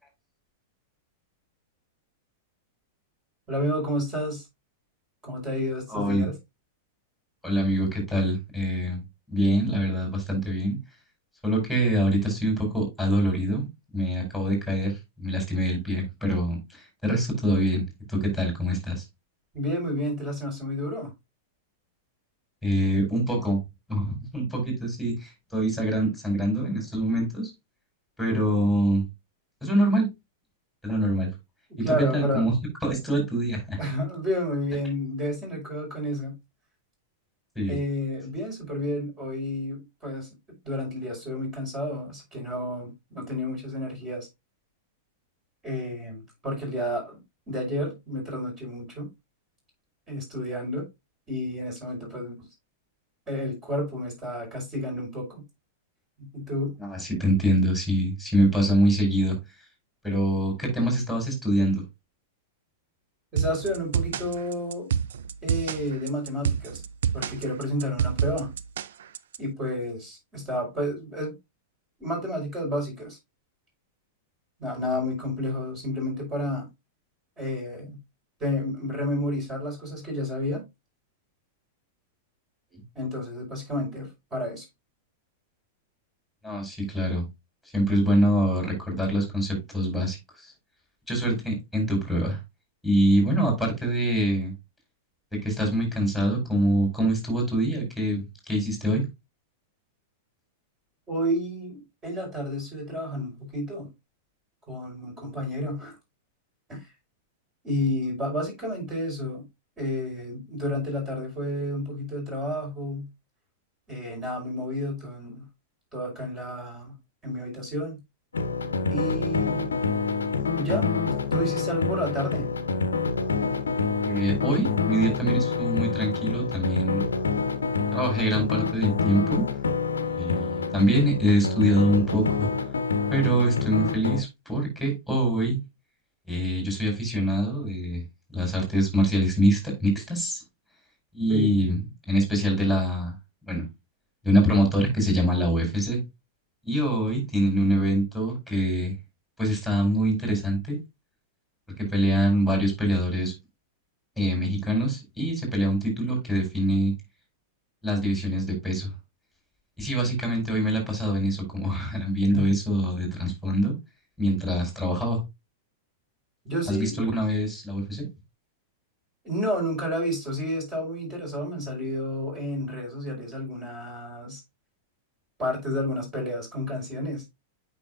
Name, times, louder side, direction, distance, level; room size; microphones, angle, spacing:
voice 1, 3.5-4.5 5.2-6.4 19.5-21.1 28.3-28.7 31.7-32.4 33.8-36.4 37.7-40.3 40.6-44.3 45.6-47.2 47.5-49.1 50.1-50.9 51.3-52.5 53.3-55.4 56.2-56.8 63.3-64.9 65.4-66.8 67.1-68.5 69.4-71.4 72.0-73.2 74.6-76.7 77.4-78.0 78.4-80.7 82.9-84.7 101.1-103.9 104.7-105.9 106.7-106.9 107.6-109.5 109.8-113.1 113.9-115.5 115.9-117.0 117.2-118.0 118.9-119.7 120.6-120.9 121.3-122.5 141.3-141.7 162.2-162.6 166.4-167.0 169.2-174.4 175.4-177.2, left 1 dB, 20° right, 5.3 m, -31 dB
voice 2, 5.9-6.3 7.4-9.0 9.3-10.8 11.4-13.7 13.9-19.0 22.6-23.6 23.9-27.5 28.2-29.0 29.6-30.1 30.8-31.3 31.8-32.5 32.8-33.8 37.5-37.7 56.8-59.4 60.0-61.8 82.7-82.8 86.4-87.2 87.7-90.2 90.4-90.5 91.1-92.4 92.8-94.5 95.4-99.0 124.0-127.0 127.9-129.4 130.0-132.5 133.1-135.6 136.3-138.0 138.3-140.4 141.1-141.8 142.1-143.1 143.5-143.6 144.2-146.0 146.6-148.9 149.4-150.8 151.8-153.3 154.2-156.9 157.8-158.9 159.8-163.7 164.2-165.2 166.7-168.0, right 1 dB, ahead, 5.0 m, -25 dB
sound 1, 63.4-69.4, right 8 dB, 60° right, 0.4 m, -28 dB
sound 2, 118.3-134.2, left 4 dB, 70° left, 0.8 m, -27 dB
8.5 x 5.9 x 2.6 m
figure-of-eight pair, 95°, 0 cm